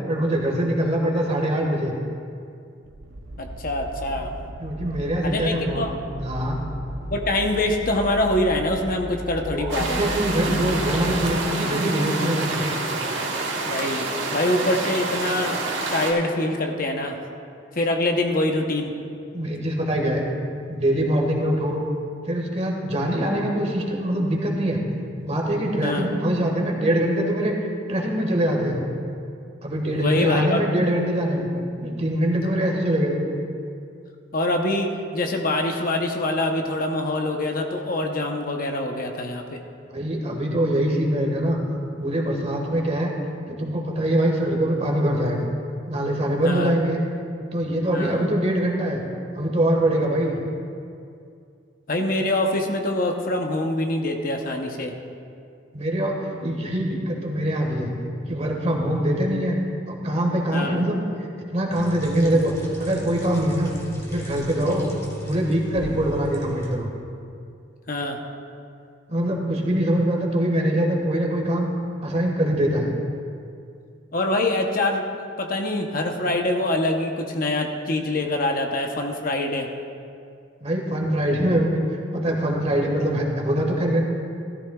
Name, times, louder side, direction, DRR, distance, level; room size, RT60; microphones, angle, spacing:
voice 1, 0.0-2.0 4.6-5.9 6.2-6.6 9.5-12.7 19.3-20.3 20.7-21.8 22.3-24.8 25.2-27.5 27.9-28.8 29.6-31.5 31.8-33.2 39.9-41.6 42.0-43.1 43.5-45.5 45.9-47.0 47.5-49.0 49.3-50.4 55.7-56.1 56.4-57.9 58.3-59.6 59.9-62.5 62.8-63.7 64.0-64.8 65.2-66.9 69.1-71.7 72.0-72.9 80.6-81.8 82.1-84.0, right 1 dB, 35° right, 0 dB, 1.6 m, -23 dB
sound 1, 2.8-11.4, right 1 dB, 75° right, 0.7 m, -36 dB
voice 2, 3.4-4.3 5.2-5.9 7.1-10.0 13.7-14.1 14.3-15.6 15.9-17.2 17.8-19.0 25.8-26.1 29.9-30.6 34.3-39.6 46.4-46.7 47.9-48.2 51.9-54.9 60.5-60.8 67.9-68.2 74.1-75.0 75.4-79.7, left 1 dB, 50° left, 3 dB, 0.9 m, -24 dB
sound 2, 9.7-16.1, right 3 dB, 90° right, 1.5 m, -28 dB
Ramen Being Stirred, 61.7-66.7, equal, 15° left, 1.7 m, -36 dB
15.5 x 13.5 x 2.4 m, 2.4 s
head